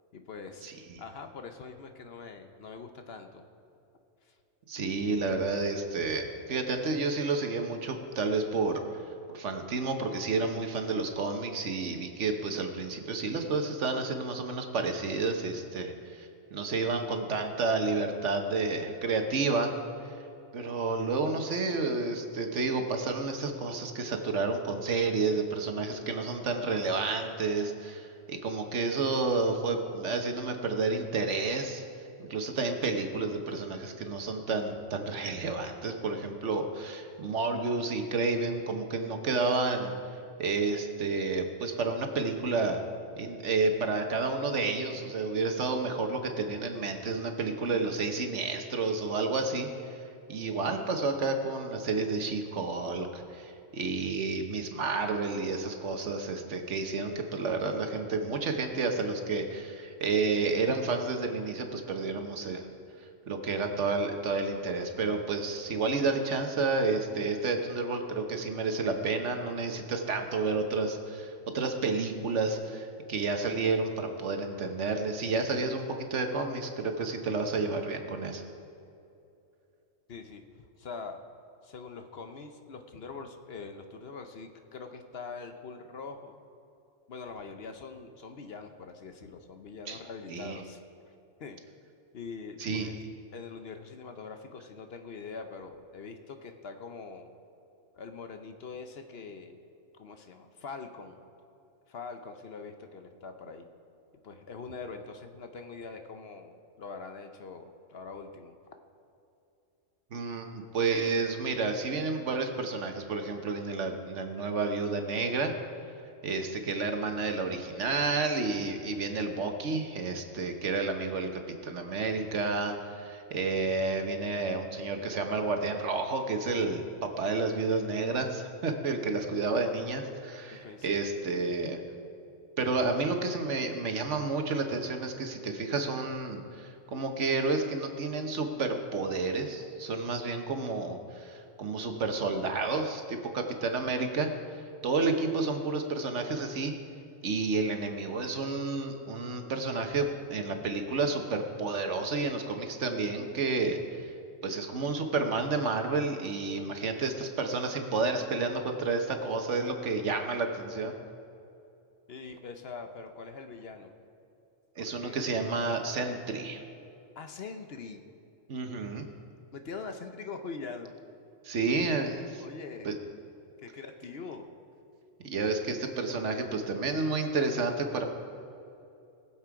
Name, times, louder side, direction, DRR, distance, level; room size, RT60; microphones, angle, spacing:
voice 1, 0.1-0.7 1.0-3.4 4.2-4.4 80.1-80.4 80.8-81.2 81.6-86.4 87.1-90.8 91.1-91.2 91.4-91.6 92.1-93.0 93.3-97.3 97.9-99.6 100.0-101.2 101.9-103.7 104.2-108.6 130.5-131.1 162.1-163.9 164.8-165.3 167.2-168.0 169.5-170.9 172.4-172.9 173.6-174.5, left 4 dB, 55° left, 6 dB, 1.0 m, -43 dB
voice 2, 0.6-1.0 4.7-19.7 20.5-31.8 32.2-39.9 40.4-42.8 43.2-49.7 50.3-62.7 63.3-78.4 89.9-90.0 90.3-90.6 92.6-92.9 110.1-115.5 116.2-131.8 132.6-144.3 144.8-146.7 147.2-154.1 154.4-160.9 164.8-166.6 168.5-169.1 171.4-172.4 172.8-172.9 175.2-178.0, right 3 dB, 70° right, 5 dB, 1.3 m, -30 dB
20.0 x 7.5 x 4.7 m, 2.7 s
omnidirectional pair, 1.3 m